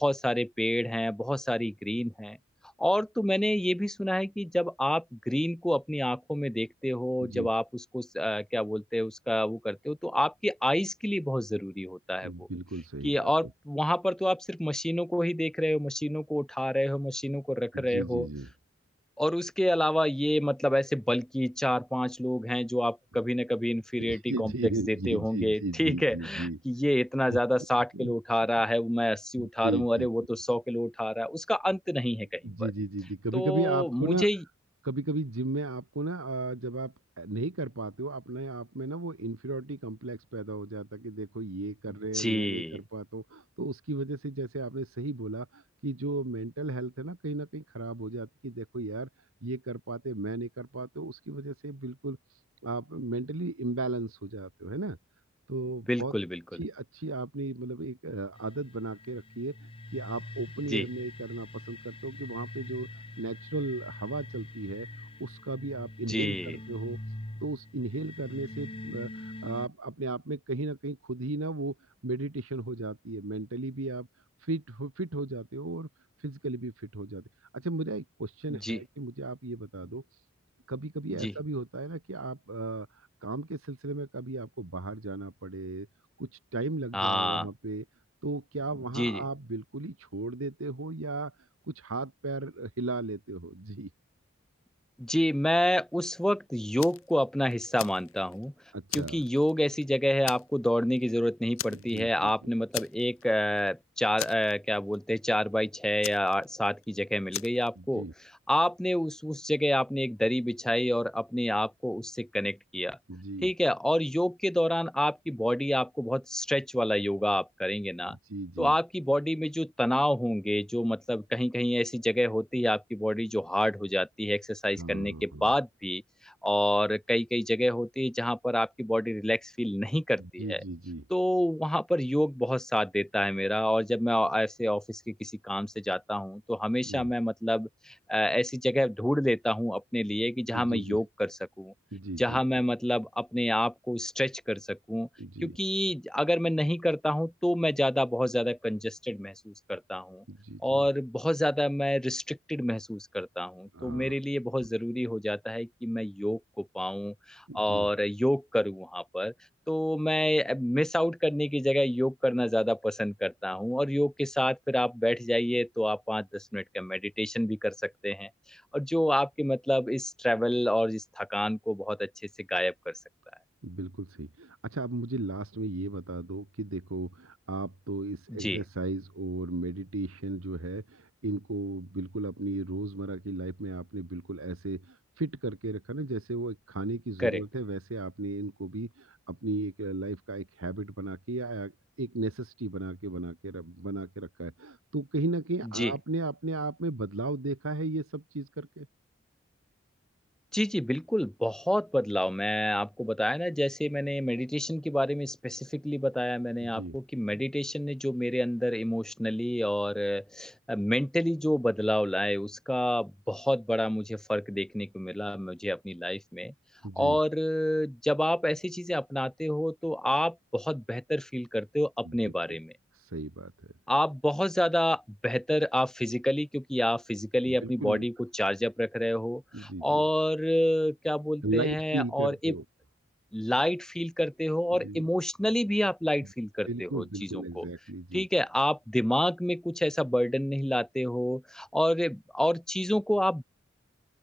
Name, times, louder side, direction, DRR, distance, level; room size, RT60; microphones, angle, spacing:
voice 1, 0.0-2.4 2.8-12.5 13.0-18.3 19.2-32.4 33.3-34.4 42.1-42.8 55.9-56.6 60.7-60.9 66.1-66.6 78.5-78.8 81.2-81.3 86.9-87.5 88.9-89.2 95.0-98.5 98.9-108.0 108.5-113.0 113.4-118.2 118.6-130.6 131.1-141.7 142.2-145.1 145.4-150.2 150.6-159.3 159.7-172.1 172.5-173.0 178.3-178.6 187.2-187.4 195.8-195.9 200.5-216.5 217.0-222.7 223.9-232.5 233.3-237.0 237.3-237.7 238.1-243.4, equal, 5° left, 0.4 m, -28 dB
voice 2, 12.2-13.3 17.7-18.5 24.0-26.6 27.3-27.4 27.9-28.2 29.4-30.1 32.4-34.3 34.8-49.1 49.4-55.0 55.5-56.1 56.5-64.9 65.2-67.0 67.4-71.7 72.0-74.1 74.4-75.9 76.2-77.2 77.5-80.2 80.7-85.9 86.2-87.8 88.2-91.3 91.7-93.9 98.7-99.2 101.7-102.3 107.8-108.1 113.1-113.5 118.0-118.8 124.8-125.5 130.2-131.0 136.9-137.1 140.5-141.0 141.9-142.4 145.2-145.6 150.3-150.8 153.7-154.1 157.5-157.9 173.6-191.7 192.0-198.9 206.6-206.9 216.8-217.2 222.0-222.2 222.9-223.7 227.5-228.1 229.5-230.0 231.4-232.6 234.8-235.0 236.7-238.2, right 2 dB, 85° right, 1.6 m, -35 dB
sound 1, 58.3-69.7, left 1 dB, 25° left, 2.4 m, -44 dB
Fire, 96.8-97.1 97.5-98.4 98.9-99.8 100.3-100.7 101.0-101.1 101.6-102.3 102.7-103.3 103.6-103.7 104.2-105.0 106.0-106.8 107.3-107.7, left 11 dB, 80° left, 2.5 m, -37 dB
open air
head